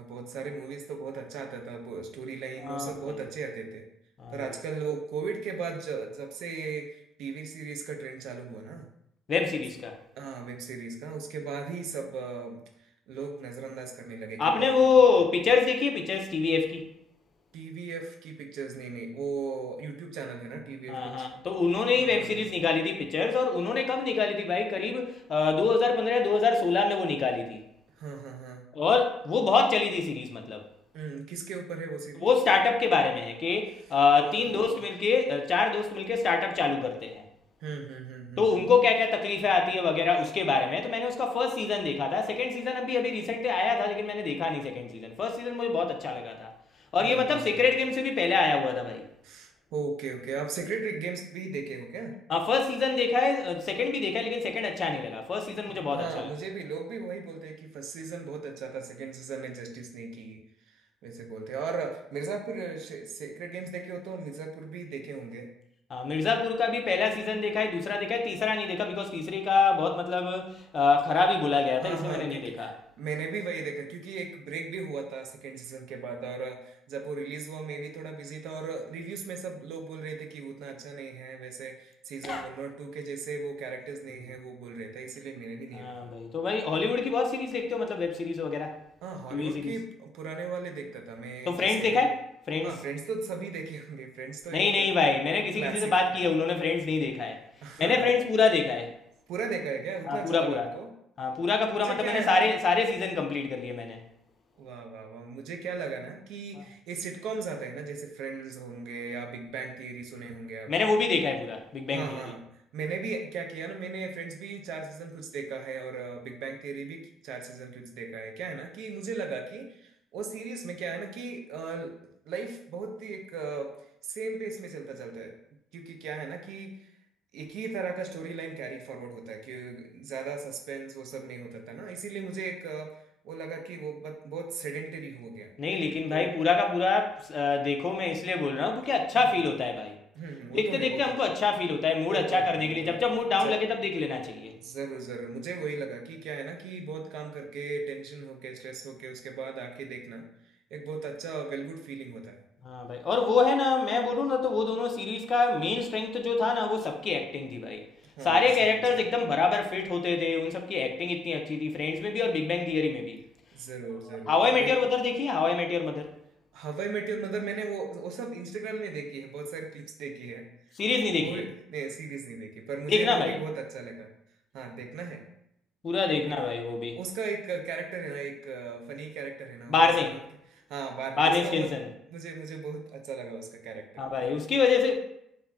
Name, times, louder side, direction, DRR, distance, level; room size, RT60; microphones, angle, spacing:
voice 1, 0.0-3.9 4.3-8.9 10.2-12.6 13.1-14.9 17.5-21.3 22.0-22.4 28.0-28.7 30.9-32.3 34.2-34.8 37.6-38.6 47.0-47.7 49.2-52.2 55.7-60.7 61.0-65.5 71.8-86.1 89.0-92.0 92.6-94.9 95.6-96.2 97.6-98.2 99.3-100.9 101.7-102.5 104.6-110.7 111.9-112.4 112.7-122.0 122.2-123.7 124.1-125.4 125.7-126.8 127.3-133.0 133.2-135.5 136.1-136.3 139.1-139.4 140.1-141.3 142.1-143.0 143.4-143.6 144.6-150.3 150.7-152.4 158.2-159.1 163.5-164.9 166.5-170.5 171.2-174.1 174.5-175.2 176.1-176.4 176.9-180.2 180.5-181.7 182.1-184.0, right 5 dB, 75° right, 4 dB, 0.4 m, -37 dB
voice 2, 9.3-10.0 14.4-16.8 20.9-27.6 28.7-30.6 32.2-37.2 38.4-46.5 46.9-49.0 52.3-56.3 65.9-72.7 82.2-82.4 85.7-88.8 89.3-89.7 91.5-92.2 92.5-92.7 94.5-97.4 97.8-98.9 100.1-100.7 101.2-104.0 110.7-112.2 135.6-140.0 140.5-144.5 152.6-157.8 158.2-163.2 164.3-166.1 170.8-171.4 172.9-173.4 175.8-177.0 179.7-180.2 181.2-181.9 184.0-185.0, left 4 dB, 40° left, 5 dB, 0.4 m, -26 dB
2.4 x 2.1 x 3.4 m, 0.76 s
cardioid pair, 125°, 0 cm